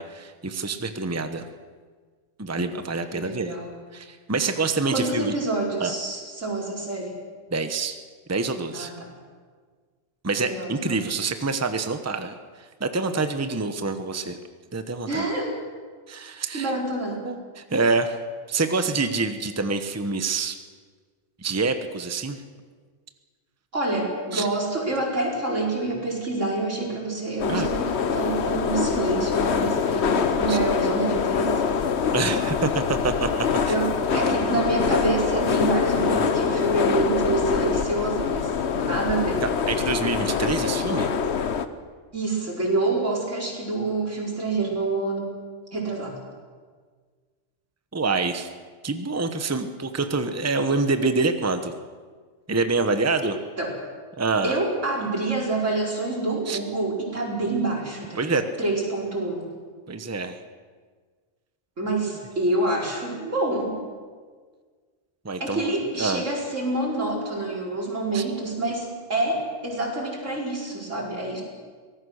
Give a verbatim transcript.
E foi super premiada. Vale vale a pena ver. Mas você gosta também de Quantos filme episódios hã. são essa série? dez. dez ou doze. Ah, tá. Mas é Legal. incrível, se você começar a ver, você não para. Dá até vontade de ver de novo falando com você. Dá até vontade. Que maratona. É, você gosta de, de, de também filmes de épicos assim? Olha, gosto. Eu até falei que eu ia pesquisar e eu achei pra você. Eu achei um silêncio. mas não é mais uma diferença. Eu, é que na minha cabeça tem vários momentos que o filme é muito silencioso, mas nada a ver. É de dois mil e vinte e três esse filme? Isso, ganhou o Oscar, acho que do filme estrangeiro no ano retrasado. Uai, que bom que o filme. Porque eu tô. É, o M D B dele é quanto? Ele é bem avaliado? Então, Ah, eu abri as avaliações do Google e tá bem baixo, tá pois tipo é, três ponto um. pois é. Mas eu acho bom. Uai, É então. que ele chega a Ah, ser monótono em alguns momentos, mas é exatamente pra isso, sabe? É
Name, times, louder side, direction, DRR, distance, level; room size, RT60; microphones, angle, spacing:
voice 1, 0.0-1.5 2.4-3.6 3.9-5.3 5.8-5.9 7.5-8.0 8.3-8.9 10.2-14.4 14.7-15.2 16.1-16.7 17.2-18.2 18.5-20.6 21.4-22.4 24.3-24.5 27.5-27.7 30.5-30.6 32.1-33.8 34.1-34.5 36.0-36.2 39.4-41.1 47.9-48.5 48.8-51.7 52.5-53.4 54.1-54.6 56.5-56.6 58.2-58.4 59.9-60.4 65.2-65.7 66.0-66.3 68.1-68.3, right 3 dB, 15° right, 8 dB, 0.9 m, -26 dB
voice 2, 3.1-3.7 4.9-7.2 8.7-8.9 10.4-11.0 15.1-15.6 16.5-17.3 23.7-31.6 33.7-39.4 42.1-45.4 45.7-46.2 53.2-53.3 53.6-53.8 54.4-58.2 58.6-59.5 61.8-63.8 65.4-71.4, right 2 dB, 90° right, -2 dB, 5.2 m, -27 dB
sound 1, 27.4-41.7, left 6 dB, 65° left, 1.2 m, -24 dB
24.5 x 18.0 x 6.5 m, 1.6 s
omnidirectional pair, 1.3 m